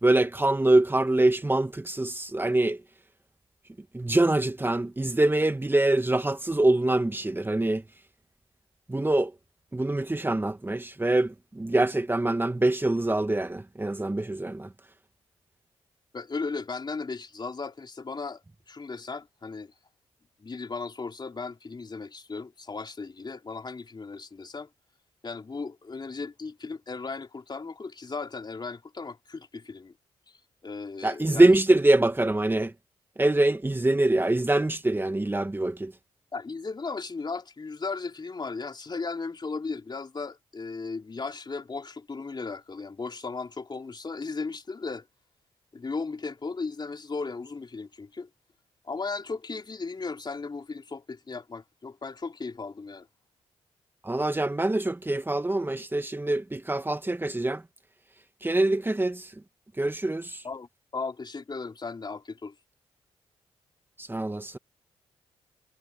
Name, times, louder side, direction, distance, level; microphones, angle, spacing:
voice 1, 0.0-2.8 3.9-7.8 8.9-9.3 9.7-14.7 31.0-32.7 33.2-35.9 54.0-57.6 58.4-59.3 59.8-60.4 64.0-64.6, right 2 dB, 20° right, 2.1 m, -24 dB
voice 2, 16.1-18.4 18.7-19.7 20.4-24.7 25.2-29.9 30.6-31.8 36.3-45.1 45.7-48.3 48.8-53.1 60.4-62.5, left 4 dB, 40° left, 3.6 m, -36 dB
supercardioid pair, 50°, 12 cm